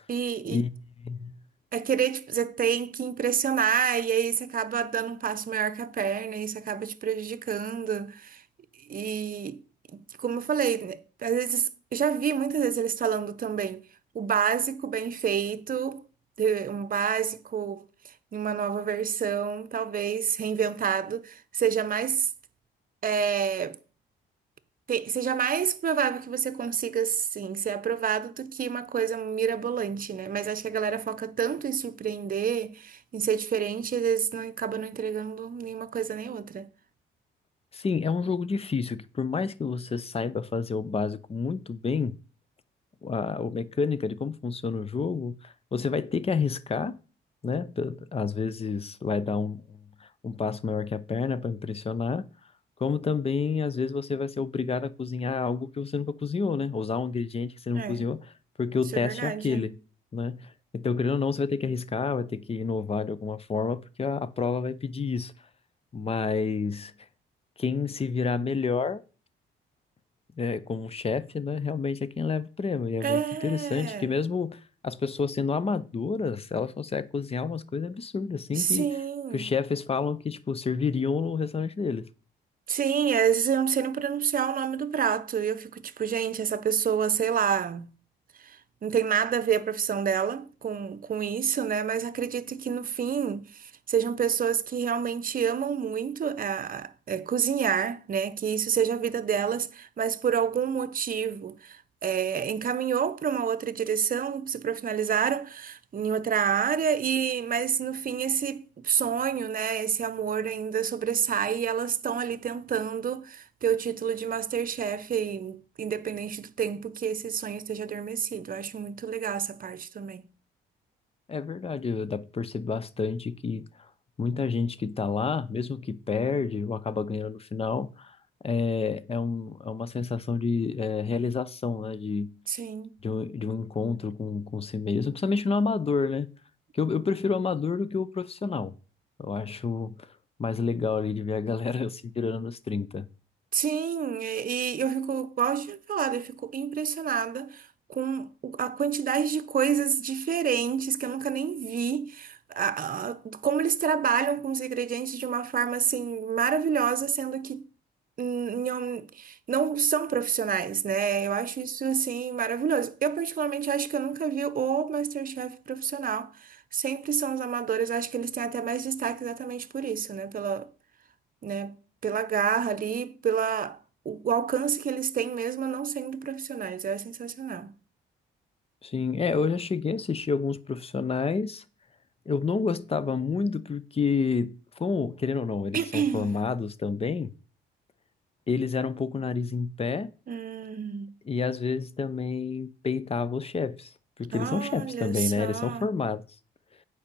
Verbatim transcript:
E, E é querer, tipo, você tem que impressionar, e aí você acaba dando um passo maior que a perna, e isso acaba te prejudicando. E, e como eu falei, né, às vezes, eu já vi muitas vezes eles falando também, o básico bem feito, de- um básico em uma nova versão, talvez reinventado, seja mais, te- seja mais provável que você consiga, sim, ser aprovado do que uma coisa mirabolante, né? Mas acho que a galera foca tanto em surpreender, em ser diferente, e às vezes não acaba não entregando nenhuma coisa nem outra. sim, é um jogo difícil, que por mais que você saiba fazer o básico muito bem, a, a mecânica de como funciona o jogo, você vai ter que arriscar, né? P- Às vezes vai dar um, um passo maior que a perna para impressionar, como também às vezes você vai ser obrigado a cozinhar algo que você nunca cozinhou, né? Usar um ingrediente que você não É, cozinhou, porque o isso é teste é verdade. aquele, né? Então, querendo ou não, você vai ter que arriscar, vai ter que inovar de alguma forma, porque a, a prova vai pedir isso. Mas quem se virar melhor é, como chefe, né, realmente é quem leva o prêmio. E é muito interessante que É, mesmo as pessoas sendo amadoras, elas conseguem cozinhar umas coisas absurdas, assim, que, que os sim. chefes falam que, tipo, serviriam no restaurante deles. Sim, às vezes eu não sei nem pronunciar o nome do prato. E eu fico tipo, gente, essa pessoa, sei lá, não tem nada a ver a profissão dela com, com isso, né? Mas acredito que no fim sejam pessoas que realmente amam muito a, é, cozinhar, né? Que isso seja a vida delas, mas por algum motivo é, encaminhou para uma outra direção, se profissionalizaram em outra área, e mas no fim esse sonho, né? Esse amor ainda sobressai e elas estão ali tentando ter o título de MasterChef aí, independente do tempo que esse sonho esteja adormecido. Eu acho muito legal essa parte também. É verdade, dá pra perceber bastante que muita gente que tá lá, mesmo que perde ou acaba ganhando no final, é, é, um, é uma sensação de é, realização, né, de Sim. de um, de um encontro com, com si mesmo, principalmente no amador, né? Que eu, eu prefiro o amador do que o profissional. Eu acho mais legal ali de ver a galera se virando nos trinta. Sim, e e eu fico, gosto de falar, eu fico impressionada com o- a quantidade de coisas diferentes que eu nunca nem vi, a- a- como eles trabalham com os ingredientes de uma forma assim maravilhosa, sendo que hum, não não são profissionais, né? Eu acho isso assim maravilhoso. Eu particularmente acho que eu nunca vi o MasterChef profissional. Sempre são os amadores. Eu acho que eles têm até mais destaque exatamente por isso, né? Pela né? Pela garra ali, pela o, o alcance que eles têm mesmo não sendo profissionais. É sensacional. Sim, é, eu já cheguei a assistir alguns profissionais. Eu não gostava muito porque, como, querendo ou não, eles são formados também, eles eram um pouco nariz em pé Hum, e às vezes também peitavam os chefes. Porque eles são chefes olha também, né? Eles são só. formados.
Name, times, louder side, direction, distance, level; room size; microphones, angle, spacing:
voice 1, 0.1-0.6 1.7-8.4 8.9-9.6 9.9-13.8 14.1-16.0 16.4-17.8 18.3-22.3 23.0-23.8 24.9-36.7 57.7-58.1 58.9-59.7 73.0-74.1 78.5-79.5 82.7-87.9 88.4-120.3 132.5-133.0 143.5-157.6 158.2-170.7 171.4-171.8 172.0-173.8 174.0-177.7 185.7-186.3 190.3-191.2 194.3-195.9, right 7 dB, 45° right, 0.9 m, -28 dB
voice 2, 1.0-1.3 37.7-42.2 43.0-47.0 47.4-52.3 52.8-58.2 58.6-59.7 60.1-65.3 65.9-66.9 67.6-69.0 70.4-78.9 79.3-82.1 121.3-123.9 124.2-128.2 128.4-132.4 133.0-136.3 136.7-138.7 139.2-140.1 140.4-143.1 178.8-181.6 182.3-187.3 188.5-190.1 191.2-193.9 194.2-196.2, left 5 dB, 30° left, 0.7 m, -29 dB
8.8 x 4.8 x 6.8 m
cardioid pair, 90°, 20 cm